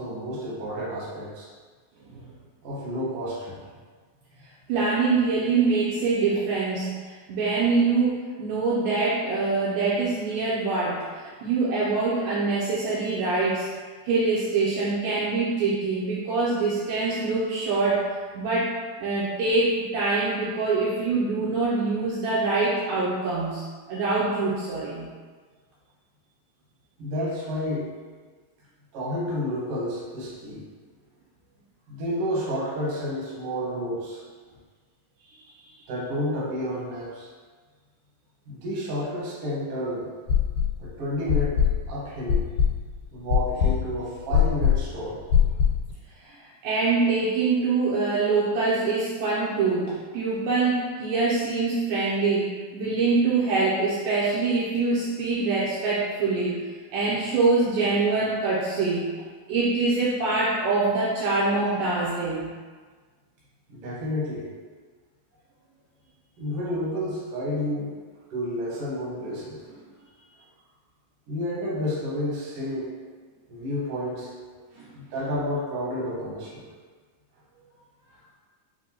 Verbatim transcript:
of the most important aspects of low cost travel. Planning really makes a difference. When you know that uh, that is near what you avoid unnecessary rides. Hill station can be tricky because distance looks short but uh, take time because if you do not use the right outcomes route route sorry. That's why talking to locals is key. They know shortcuts and small roads that don't appear on maps. These shortcuts can turn a twenty minute uphill walk into a five minute stroll. And taking to uh, locals is fun too. People here seems friendly, willing to help, especially if you speak respectfully and shows genuine courtesy. It is a part of the charm of Darjeeling. Definitely. When locals guide you to lesser known places, you end up discovering scenic viewpoints that are not crowded or commercial.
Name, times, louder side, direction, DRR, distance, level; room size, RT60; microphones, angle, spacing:
voice 1, 0.0-1.5 2.6-3.7 27.0-27.9 28.9-30.6 31.9-34.2 35.9-37.3 38.5-40.1 40.8-41.6 41.9-42.4 43.1-45.2 63.7-64.5 66.4-67.9 68.3-69.6 71.3-72.9 73.5-74.3 74.9-76.6, equal, 60° right, -7 dB, 1.6 m, -30 dB
voice 2, 4.7-13.7 14.0-18.1 18.3-18.7 19.0-25.1 46.2-46.3 46.6-56.6 56.9-59.0 59.5-62.5 74.7-74.9, right 3 dB, 80° right, -7 dB, 2.0 m, -24 dB
sound 1, 40.3-40.9 41.3-45.9, left 8 dB, 90° left, 2.4 m, -22 dB
5.9 x 2.6 x 2.9 m, 1.5 s
omnidirectional pair, 4.1 m